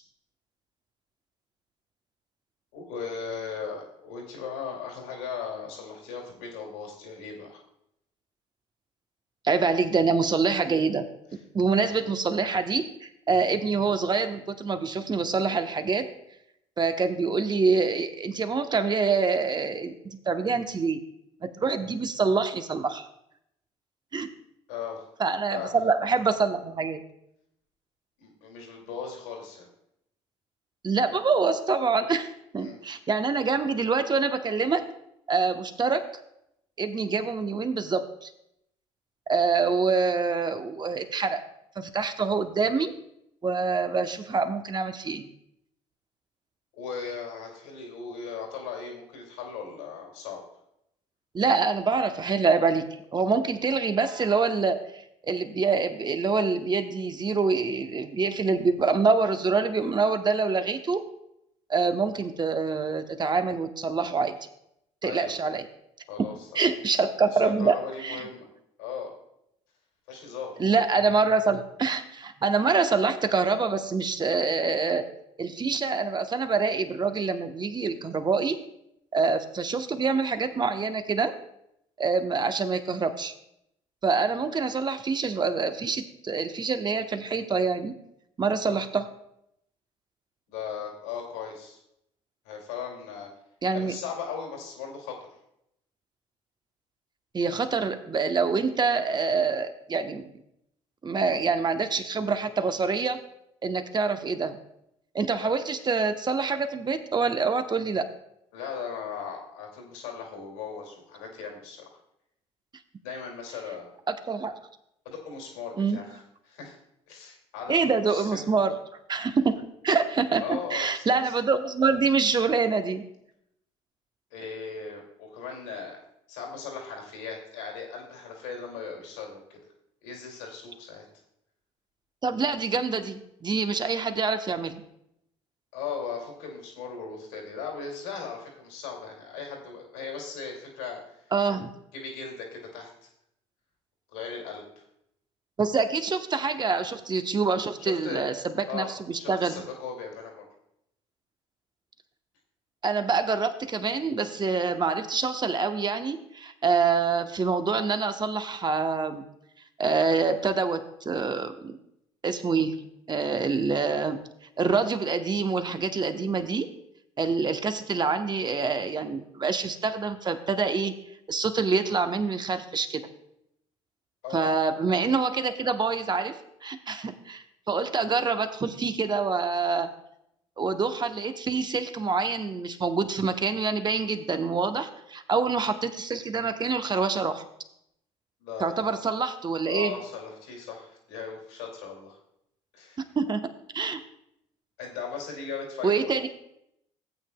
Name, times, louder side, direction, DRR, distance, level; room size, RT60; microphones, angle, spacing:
voice 1, 2.7-7.6 11.8-12.1 24.7-25.1 25.5-25.7 28.2-29.7 32.6-32.8 46.7-50.4 65.0-65.3 66.1-66.7 67.3-68.5 68.8-69.1 70.1-70.5 90.5-91.8 92.4-93.3 93.7-95.2 105.4-105.5 108.5-111.9 113.0-114.0 115.0-116.8 117.1-117.8 118.1-118.3 120.3-121.3 124.3-126.0 126.3-129.6 130.0-131.0 135.7-141.6 141.9-143.1 144.1-144.8 147.8-148.2 148.7-148.9 149.2-150.5 174.2-174.5 188.4-189.0 189.6-192.2 192.7-193.1 194.8-196.1, left 6 dB, 75° left, 0 dB, 2.5 m, -38 dB
voice 2, 9.4-11.1 11.5-16.1 16.8-21.0 21.4-23.1 24.1-24.3 25.2-27.0 30.8-32.3 32.5-34.8 35.3-36.1 36.8-38.3 39.3-41.4 41.8-42.9 43.4-45.3 51.3-61.0 61.7-64.3 65.0-65.7 66.2-66.3 66.5-68.3 70.6-75.1 75.4-78.6 79.1-81.3 82.0-83.3 84.0-87.9 88.4-89.1 93.6-93.9 97.3-100.2 101.0-103.2 103.6-104.6 105.1-108.1 114.1-114.5 115.8-116.0 117.7-118.7 119.1-123.0 132.2-134.8 141.3-141.7 145.6-149.6 152.8-159.2 159.8-161.8 162.2-162.8 163.1-164.2 164.6-166.7 167.2-170.9 171.3-173.0 174.3-176.3 176.6-179.9 180.6-187.4 188.6-189.9 193.0-194.0 195.8-196.3, right 4 dB, 30° right, 8 dB, 1.0 m, -26 dB
16.0 x 8.4 x 2.3 m, 0.78 s
hypercardioid pair, 55°, 15 cm